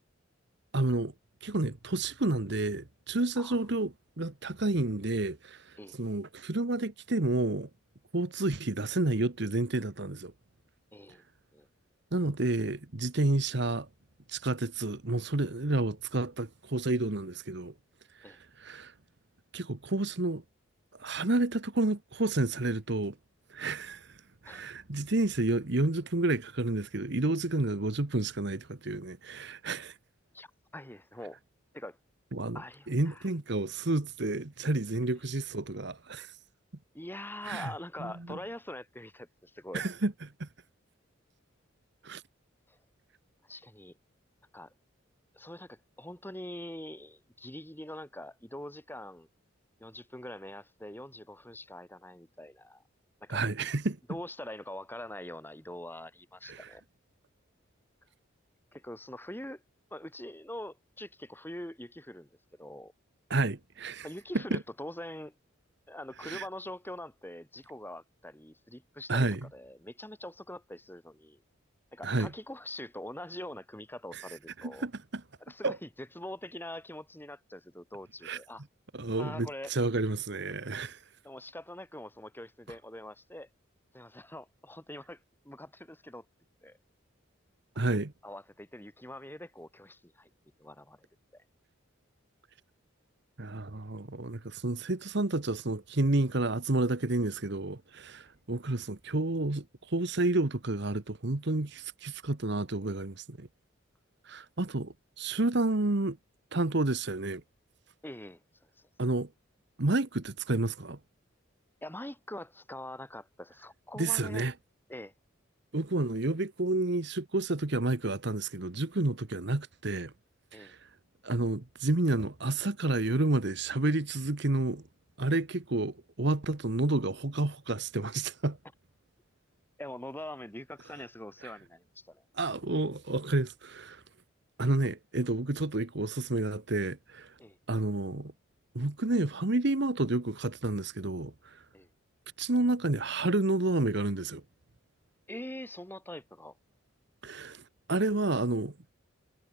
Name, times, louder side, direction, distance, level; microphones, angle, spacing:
voice 1, 0.7-1.1 1.4-7.7 8.1-10.3 12.1-13.9 14.3-17.7 18.1-18.9 19.5-20.4 21.0-23.2 23.5-24.2 24.4-30.0 32.3-36.4 37.4-37.7 38.0-38.4 39.7-40.1 40.4-40.5 42.0-42.2 53.3-54.0 56.4-56.7 63.3-64.1 64.5-64.6 66.2-66.5 69.1-69.4 72.0-72.3 74.1-74.3 74.6-75.2 75.6-75.8 78.2-78.4 78.9-81.0 87.7-88.1 93.4-103.5 104.2-106.2 106.5-107.4 109.0-109.3 109.8-111.0 114.0-114.5 115.7-120.1 120.5-120.9 121.2-124.8 125.2-128.6 132.3-134.0 134.6-137.3 137.7-138.3 138.7-141.6 142.4-144.4 147.2-147.6 147.9-148.7, right 2 dB, 55° right, 1.3 m, -30 dB
voice 2, 10.9-11.2 11.5-11.7 18.2-18.4 24.4-24.7 30.3-30.5 30.7-31.4 31.7-32.0 32.5-33.3 36.9-39.8 42.7-42.8 43.4-43.9 44.5-44.7 45.3-49.3 49.8-52.8 53.2-53.4 54.1-56.8 58.7-59.6 59.9-62.3 62.6-62.9 64.0-65.3 65.9-71.4 71.9-74.9 75.4-78.6 79.2-79.7 81.2-83.5 83.9-85.2 85.4-86.2 86.6-86.8 87.7-87.8 88.2-90.3 90.6-91.1 91.3-91.4 108.0-108.4 111.8-114.4 114.9-115.1 120.5-120.7 129.8-132.2 137.4-137.6 141.7-141.9 145.3-146.5, left 1 dB, 10° left, 7.4 m, -44 dB
head